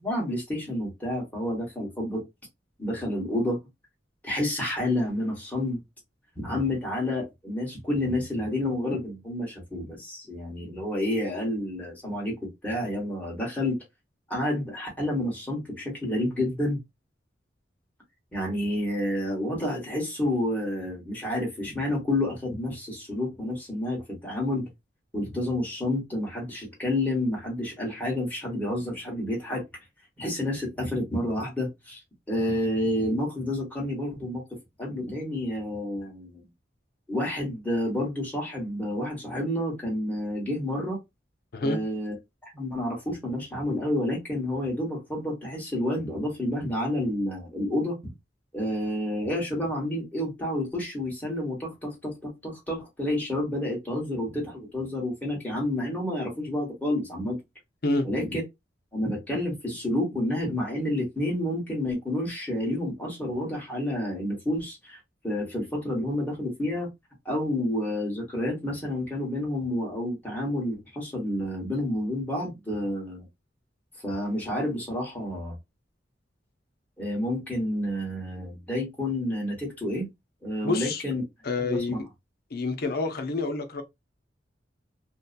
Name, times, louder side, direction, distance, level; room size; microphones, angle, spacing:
voice 1, 0.0-2.2 2.8-3.6 4.2-5.8 6.3-12.3 12.6-13.8 14.3-16.8 18.3-24.7 25.1-29.6 30.2-32.0 32.3-34.4 34.8-36.5 37.1-41.0 41.6-42.1 42.5-48.1 48.5-57.4 58.0-58.4 58.9-66.9 67.2-73.2 74.0-75.5 77.0-80.0 80.4-81.2 81.6-82.0, left 1 dB, 10° left, 1.3 m, -29 dB
voice 2, 80.6-81.0 81.4-81.9 82.5-83.8, left 2 dB, 60° left, 0.6 m, -27 dB
2.7 x 2.2 x 2.4 m
head